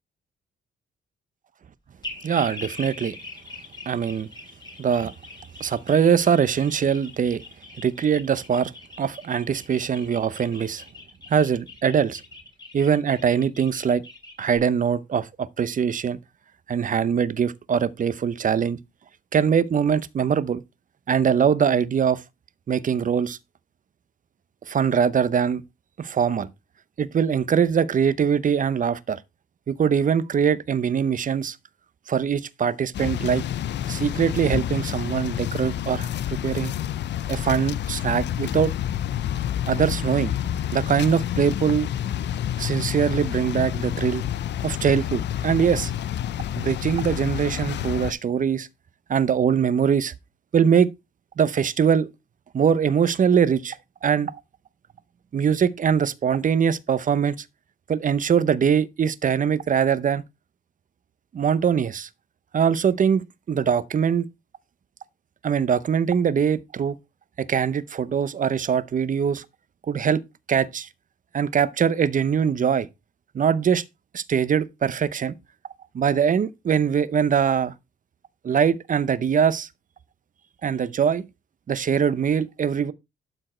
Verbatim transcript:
Yeah, definitely. I mean, the surprises are essential. They recreate the spark of anticipation we often miss as ad- adults. Even a tiny things like hidden note of appreciation and handmade gift or a playful challenge can make moments memorable and allow the idea of making roles fun rather than formal. It will encourage the creativity and laughter. We could even create a mini missions for each participant, like secretly helping someone decorate or preparing a fun snack without others knowing. The kind of playful sincerely bring back the thrill of childhood. And yes, bridging the generation through the stories and the old memories will make the festival more emotionally rich, and music and the spontaneous performance will ensure the day is dynamic rather than monotonous. I also think the document I mean documenting the day through a candid photos or a short videos could help catch and capture a genuine joy, not just staged perfection. By the end, when we, when the light and the diyas and the joy, the shared meal, every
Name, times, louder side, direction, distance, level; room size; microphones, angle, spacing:
sound 1, 2.0-14.6, left 2 dB, 20° left, 3.6 m, -42 dB
voice 1, 2.2-3.1 3.9-4.3 4.8-5.1 5.6-7.4 7.8-8.7 9.0-10.8 11.3-12.2 12.7-14.0 14.4-16.2 16.7-18.8 19.3-20.6 21.1-22.2 22.7-23.4 24.7-25.6 26.0-26.5 27.0-29.2 29.7-31.6 32.1-33.4 33.9-36.7 37.3-38.7 39.7-40.3 40.7-41.9 42.6-44.2 44.6-45.9 46.6-48.7 49.1-50.1 50.5-50.9 51.4-52.1 52.5-54.4 55.3-57.4 57.9-60.2 61.3-62.1 62.5-63.2 63.5-64.3 65.4-67.0 67.4-69.4 69.9-70.2 70.5-70.9 71.3-72.9 73.3-73.8 74.1-75.3 75.9-77.7 78.4-79.7 80.6-81.2 81.7-82.9, right 7 dB, 40° right, 0.8 m, -22 dB
sound 2, 32.9-48.1, left 11 dB, 60° left, 0.6 m, -28 dB
12.0 x 4.5 x 4.4 m
cardioid pair, 90°, 20 cm